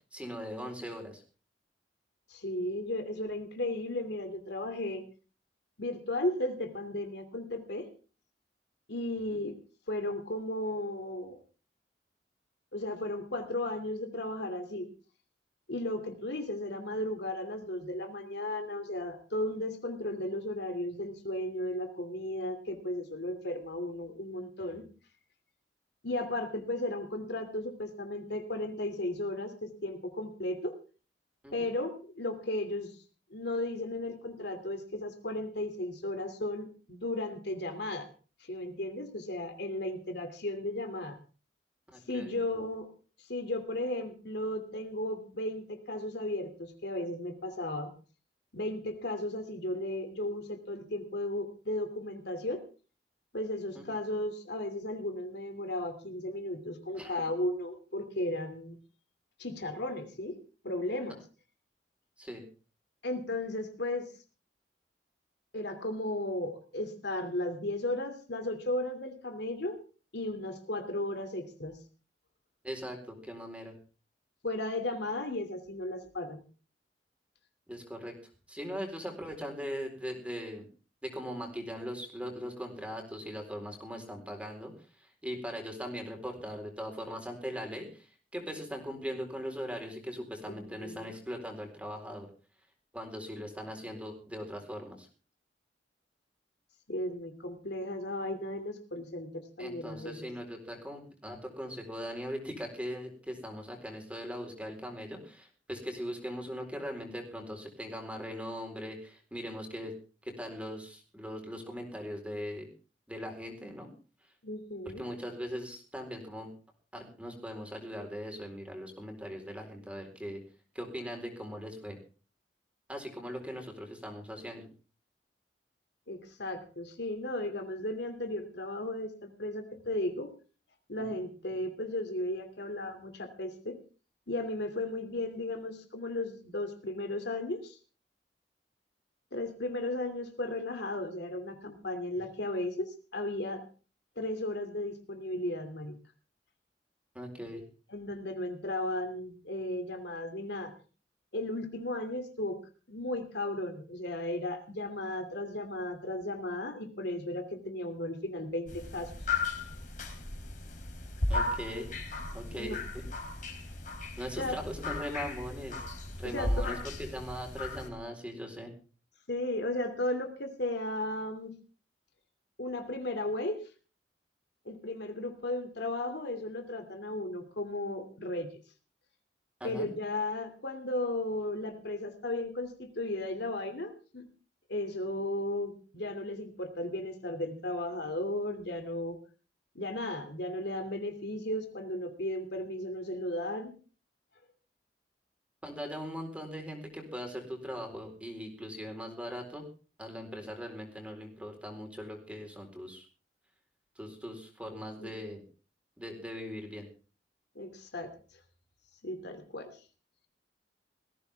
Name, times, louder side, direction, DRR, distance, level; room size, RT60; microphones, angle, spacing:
voice 1, 0.1-1.2 9.3-9.4 31.4-31.7 41.9-42.3 53.7-53.8 56.9-57.1 62.2-62.4 72.6-73.7 77.7-78.2 78.5-80.7 81.0-84.7 85.0-88.1 88.3-92.3 92.9-95.1 99.6-109.9 110.2-112.7 113.1-113.9 114.8-116.5 116.9-120.4 120.7-122.0 122.9-124.7 131.0-131.2 147.1-147.6 161.3-161.9 162.3-162.8 164.2-165.8 166.2-168.7 179.6-179.9 195.6-199.7 200.0-203.0 204.0-205.4 206.0-206.9, equal, 10° right, 3 dB, 4.2 m, -40 dB
voice 2, 2.3-5.0 5.8-7.9 8.9-9.5 9.9-11.4 12.7-14.9 15.7-24.9 26.0-30.8 31.5-32.9 33.3-38.1 38.4-41.2 42.1-42.9 43.3-47.9 48.5-52.6 53.3-58.8 59.4-60.4 60.6-61.2 63.0-64.1 65.5-69.8 70.1-71.8 74.4-76.4 90.5-91.1 96.9-100.3 114.4-115.0 126.1-130.3 130.9-133.8 134.3-137.8 139.3-143.6 144.2-145.9 147.9-150.7 151.3-152.6 152.9-159.1 162.5-162.8 164.4-164.6 166.2-166.8 169.3-171.5 172.6-173.5 174.6-178.5 179.6-184.3 184.7-189.2 189.7-193.7 205.0-205.1 207.5-208.1 209.0-209.7, left 1 dB, 65° left, 6 dB, 2.8 m, -35 dB
sound 1, 158.7-167.9, left 2 dB, 45° left, 3.9 m, -36 dB
19.5 x 15.0 x 3.6 m, 0.37 s
head